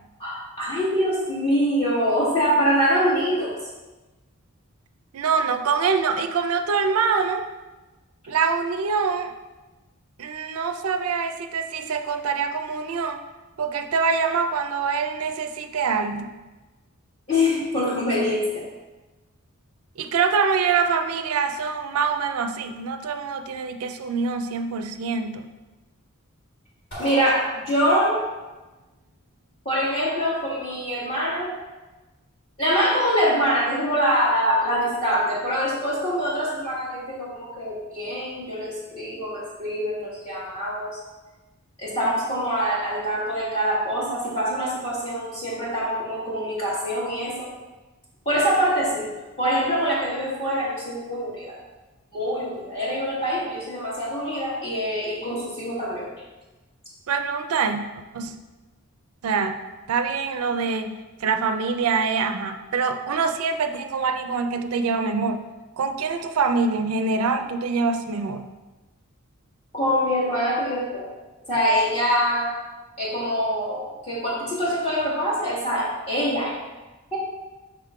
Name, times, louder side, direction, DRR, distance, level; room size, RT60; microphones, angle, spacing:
voice 1, 0.2-3.5 17.3-18.6 27.0-28.2 29.6-31.5 32.6-41.0 41.8-47.5 48.2-49.1 49.4-51.5 52.1-56.0 69.7-71.1 71.5-72.5 73.0-76.5 77.1-77.2, equal, 30° left, -9 dB, 1.6 m, -24 dB
voice 2, 5.1-7.5 8.3-9.3 10.2-13.2 13.6-16.3 20.0-25.5 57.1-58.3 59.2-59.6 59.9-65.5 65.8-68.4, right 5 dB, 75° right, 7 dB, 0.4 m, -25 dB
sound 1, 26.9-28.2, right 1 dB, 50° left, 2.0 m, -36 dB
5.9 x 3.6 x 4.8 m, 1.1 s
head